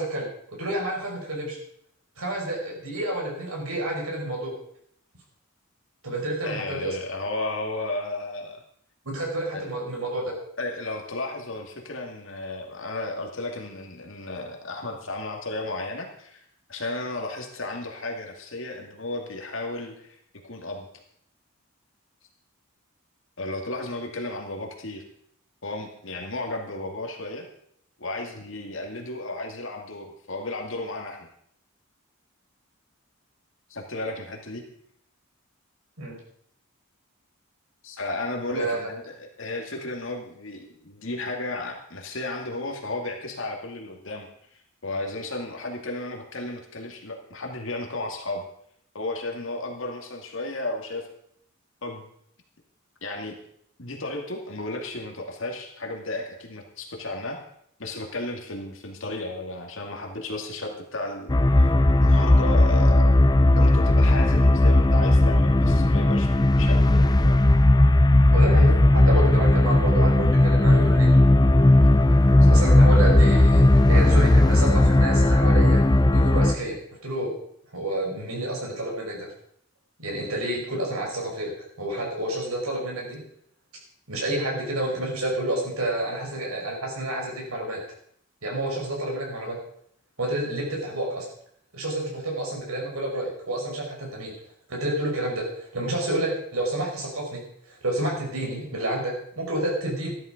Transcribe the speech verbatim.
اتكلم، قلت له يا معلم خالد ما تتكلمش. خمس دقيقه ولا اتنين قام جاي قاعد يتكلم في الموضوع. طب انت ليه بتعمل الموضوع ده اصلا؟ هو هو وانت خدت بالك حتى من الموضوع ده؟ لو تلاحظ هو الفكرة إن أنا قلت لك إن إن أحمد بيتعامل معاه بطريقة معينة، عشان أنا لاحظت عنده حاجة نفسية إن هو بيحاول يكون أب. لو تلاحظ إن هو بيتكلم عن باباه كتير، هو م- يعني معجب بباباه شوية وعايز ي- يقلده أو عايز يلعب دوره، فهو بيلعب دوره معانا إحنا. خدت بالك من الحتة دي؟ امم فأنا بقول لك إن آه، هي الفكرة إن هو بي دي حاجة نفسية عنده هو، فهو بيعكسها على كل اللي قدامه. هو زي مثلا حد يتكلم أنا بتكلم ما تتكلمش، لا محدش بيعمل كده مع أصحابه. هو شايف إن هو أكبر مثلا شوية، أو شايف هو يعني دي طريقته. أنا ما بقولكش ما توقفهاش، حاجة بتضايقك أكيد ما تسكتش عنها، بس بتكلم في ال- في الطريقة، عشان ما حبيتش بس الشرط بتاع ال- النهاردة. أنت ممكن تبقى حازم زي ما أنت عايز تعمل، بس ما يبقاش بشكل. وده الحقيقة حتى برضه لما اتكلم عن برضه حد برضه يتكلم معايا يقول لي مثلا انا ولا قد ايه هي سوري ان ثقه في الناس حواليا يكونوا اذكياء. قلت له هو مين اللي اصلا اللي طلب منك ده؟ يعني انت ليه تكون اصلا عايز ثقه في غيرك؟ هو حد هو الشخص ده طلب منك دي؟ مش اي حد كده وانت ماشي مش عارف تقول له اصلا انت انا حاسس إن- انا حاسس ان انا عايز اديك معلومات. يعني هو الشخص ده طلب منك معلومات، هو انت ليه بتفتح بوقك اصلا؟ الشخص ده مش مهتم اصلا بكلامك ولا برايك، هو اصلا مش عارف حتى انت مين، فانت ليه بتقول الكلام ده؟ لما شخص يقول لك لو سمحت ثقفني، لو سمحت اديني من اللي عندك، ممكن وقتها تديه.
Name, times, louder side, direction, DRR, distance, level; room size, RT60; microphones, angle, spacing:
voice 1, 0.0-1.6 2.2-4.5 6.0-6.9 9.0-10.4 36.0-36.2 38.5-38.9 68.3-71.1 72.5-75.8 76.1-76.8 77.0-77.3 77.7-79.3 80.0-83.2 84.1-87.8 88.4-89.6 90.2-91.3 91.7-94.3 94.7-97.4 97.7-100.1, right 1 dB, 85° right, 0 dB, 5.3 m, -29 dB
voice 2, 6.4-8.6 9.5-9.6 10.6-20.9 23.4-25.0 25.6-27.5 28.0-31.3 33.7-34.6 37.8-48.4 48.9-51.1 51.8-52.1 53.0-53.4 53.8-57.4 57.8-63.2 63.5-67.4 71.8-71.9 72.4-72.5, left 2 dB, 65° left, 2 dB, 2.3 m, -34 dB
sound 1, 61.3-76.5, left 1 dB, 20° left, 0.6 m, -17 dB
14.0 x 11.5 x 5.2 m, 0.69 s
head